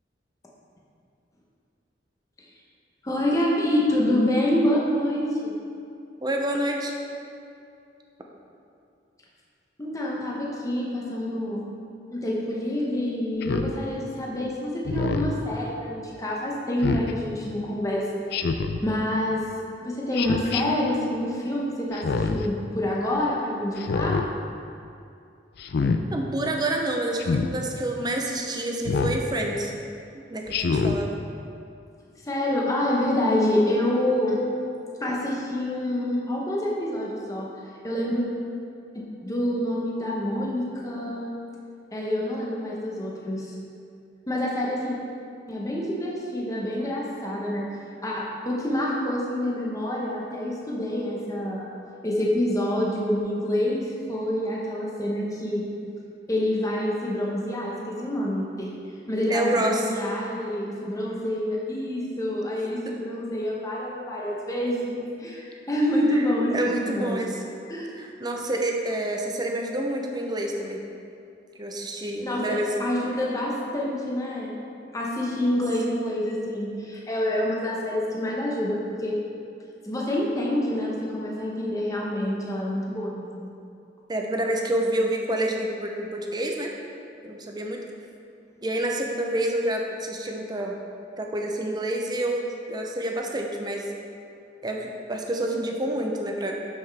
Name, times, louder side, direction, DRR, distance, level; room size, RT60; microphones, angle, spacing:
voice 1, 3.0-5.5 9.8-11.8 12.1-18.2 18.8-19.5 19.8-24.2 32.2-34.5 35.0-37.5 37.8-38.2 38.9-41.3 41.9-43.5 44.3-45.0 45.5-51.7 52.0-55.8 56.3-58.8 59.1-67.3 67.7-67.9 72.2-74.5 74.9-79.2 79.8-83.5 90.3-90.4, left 1 dB, 20° left, -4 dB, 0.9 m, -27 dB
voice 2, 6.2-6.9 26.1-29.7 30.1-31.2 59.3-59.8 66.1-66.2 66.5-67.3 68.0-70.8 71.6-72.7 84.1-86.7 87.2-87.8 88.6-90.8 91.2-93.8 94.6-96.5, right 1 dB, 20° right, 1 dB, 0.6 m, -28 dB
Speech synthesizer, 13.4-13.7 14.8-15.4 16.8-17.1 18.3-18.8 20.1-20.6 21.9-22.5 23.8-24.3 25.6-26.0 27.2-27.5 28.8-29.2 30.5-31.0, left 4 dB, 60° left, 0.3 m, -25 dB
7.0 x 6.4 x 3.4 m, 2.5 s
head